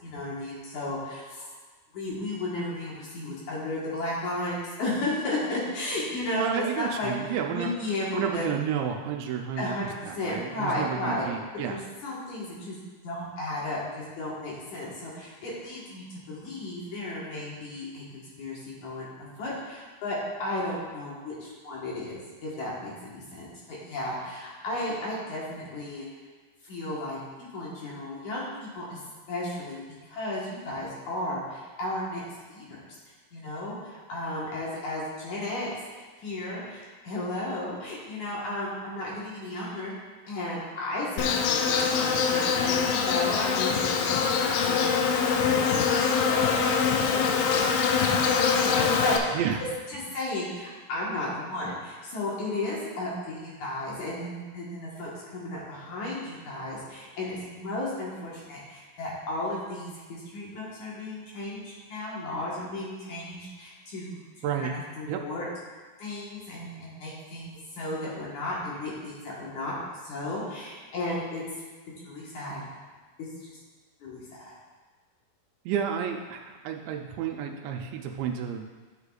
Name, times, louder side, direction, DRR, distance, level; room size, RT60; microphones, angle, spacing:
voice 1, 0.0-1.5 1.9-8.5 9.6-11.3 11.7-12.8 13.0-26.1 26.6-29.0 29.3-29.8 30.0-32.2 32.5-32.8 33.3-39.9 40.3-44.1 44.5-45.0 45.4-46.4 46.9-47.5 48.1-48.2 48.6-49.4 49.9-64.2 64.6-65.5 66.0-69.8 70.0-71.4 72.0-72.6 73.2-73.6 74.0-74.5, left 1 dB, 60° left, -6 dB, 2.3 m, -34 dB
voice 2, 6.4-7.7 8.1-9.7 10.1-11.8 49.3-49.6 64.4-64.7 65.1-65.2 75.7-78.7, right 8 dB, 85° right, 1 dB, 2.9 m, -31 dB
Insect, 41.2-49.2, left 6 dB, 85° left, 2.8 m, -24 dB
12.0 x 6.7 x 2.4 m, 1.4 s
omnidirectional pair, 5.0 m